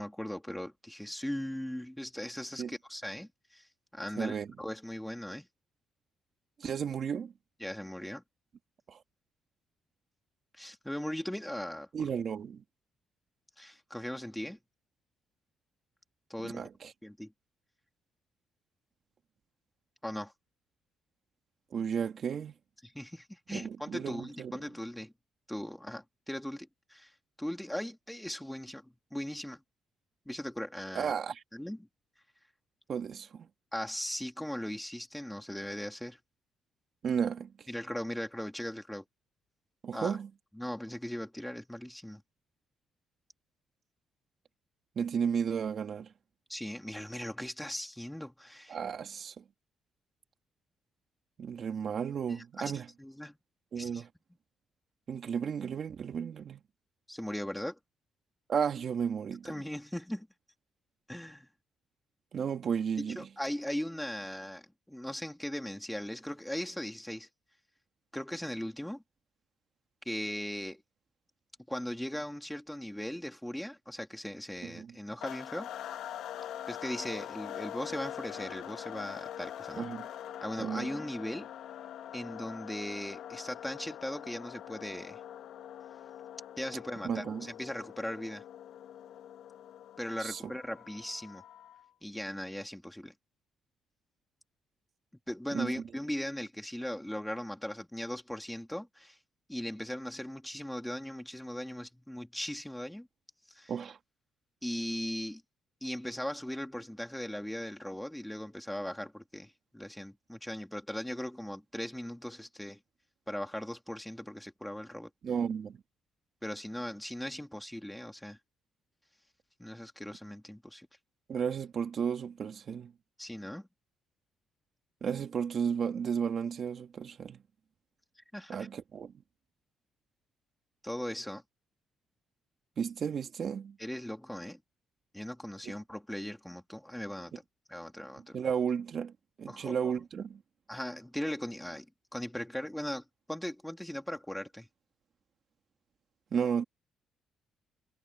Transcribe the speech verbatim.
me acuerdo, pero dije, sí, esta, esta es Sí, asquerosa, ¿eh? a Ándale, ver, pero es muy bueno, ¿eh? ¿ya se murió? Ya se murió. Me voy a morir yo también. Ah, por... Míralo. Confiamos en ti, ¿eh? Todo el mundo Back. confía en ti. ¿O no? Pues ya que. eh, Ponte yo le tu ulti, puse- ponte tu ulti. Tu, ajá, tira tu ulti. Tu ulti. Ay, ay, eso, buenísima. Buenísima. Viste a curar. Ah, Ah, dale. todo eso. Así como lo hiciste, no se debe de hacer. Nah, Mira el crow, mira el crow, chécate el crow. Ah, ojo, no, pensé que se iba a tirar, es malísimo. le tiene miedo a ganar. Sí, ¿eh? Míralo, mira lo que está haciendo. Ah, su- re malo. Ahí Ah, está, ahí mira. está, ahí está. Ahí Mira, está. mira. Bríncale, bríncale, bríncale, bríncale. Se murió, ¿verdad? Ah, yo me morí Yo también. también. No, pues De hecho, G G. hay, hay una, no sé en qué demencial es, creo que, ahí está dieciséis. Creo que es en el último, que cuando llega a un cierto nivel de furia, o sea, que se, se Mm, enoja bien feo, es que dice, el, el boss se va a enfurecer, el boss se va a tal cosa, ¿no? ajá. Ah, bueno, hay un Mm, nivel en donde está tan chetado que ya no se puede, ya no se puede matar, Mata. se empieza a recuperar vida, pero la Su- recupera rapidísimo y ya no, ya es imposible. Pe- Bueno, vi, vi un video en el que sí lo lograron matar, o sea, tenía dos por ciento y le empezaron a hacer muchísimo daño, muchísimo daño, much- muchísimo daño Uf, y, y empezaba a subir el porcentaje de la vida del robot y luego empezaba a bajar porque le hacían mucho daño, pero tardaron yo creo como tres minutos este, para bajar dos por ciento porque se curaba el robot. no, hombre. Pero si no, si no es imposible, ¿eh? O sea, si no es asquerosamente imposible. Gracias por todo, Supercell. Sí, ¿no? Gracias por tu desba- desbalanceo, Supercell. Ah, qué bueno. Todo eso, ¿Viste? ¿Viste? eres loco, ¿eh? Yo no conocía a un pro player como tú. Ay, me van a matar, me van a matar, me van a matar. Eché la ultra. Eché Ojo, la ojo. ultra. Ajá, tírale con, hi- ay, con hipercarga. Bueno, ponte, ponte si no para curarte. No, no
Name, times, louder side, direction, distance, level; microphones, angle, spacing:
voice 1, 0.0-5.5 7.6-8.2 10.6-12.1 13.6-14.6 16.3-16.7 17.0-17.3 20.0-20.3 22.8-25.1 25.5-27.1 27.4-29.6 30.3-31.1 31.5-31.9 33.7-36.2 37.7-39.0 39.9-40.2 40.5-42.2 46.5-48.8 52.3-52.7 53.0-53.4 53.8-54.0 57.1-57.8 59.4-60.3 61.1-61.5 63.0-67.3 68.1-69.0 70.0-70.8 71.7-75.7 76.7-79.9 80.4-81.5 82.1-85.2 86.6-88.4 90.0-91.4 92.0-93.1 95.3-99.2 99.5-103.1 103.5-103.7 104.6-105.4 105.8-112.8 113.3-115.1 116.4-118.4 119.6-120.9 123.2-123.7 128.3-128.7 130.8-131.4 133.8-134.6 135.1-137.3 137.7-138.4 139.5-139.9 140.7-144.7, left 1 dB, 5° left, 2.8 m, -39 dB
voice 2, 4.2-4.5 6.6-7.3 8.9-9.0 11.9-12.6 16.4-16.9 21.7-22.5 23.5-24.5 30.9-31.4 32.9-33.5 37.0-37.5 39.8-40.3 45.0-46.1 48.7-49.4 51.4-52.9 53.7-54.1 55.1-56.6 58.5-59.5 62.3-63.3 74.6-75.0 79.8-80.0 80.6-80.9 87.0-87.5 90.2-90.5 95.5-95.7 103.7-104.0 115.2-115.8 121.3-122.9 125.0-127.4 128.5-129.1 132.8-133.8 135.6-135.7 138.3-139.1 139.4-140.4 146.3-146.6, right 7 dB, 55° right, 2.7 m, -33 dB
sound 1, 75.2-91.9, left 11 dB, 80° left, 2.0 m, -44 dB
cardioid pair, 90°, 0 cm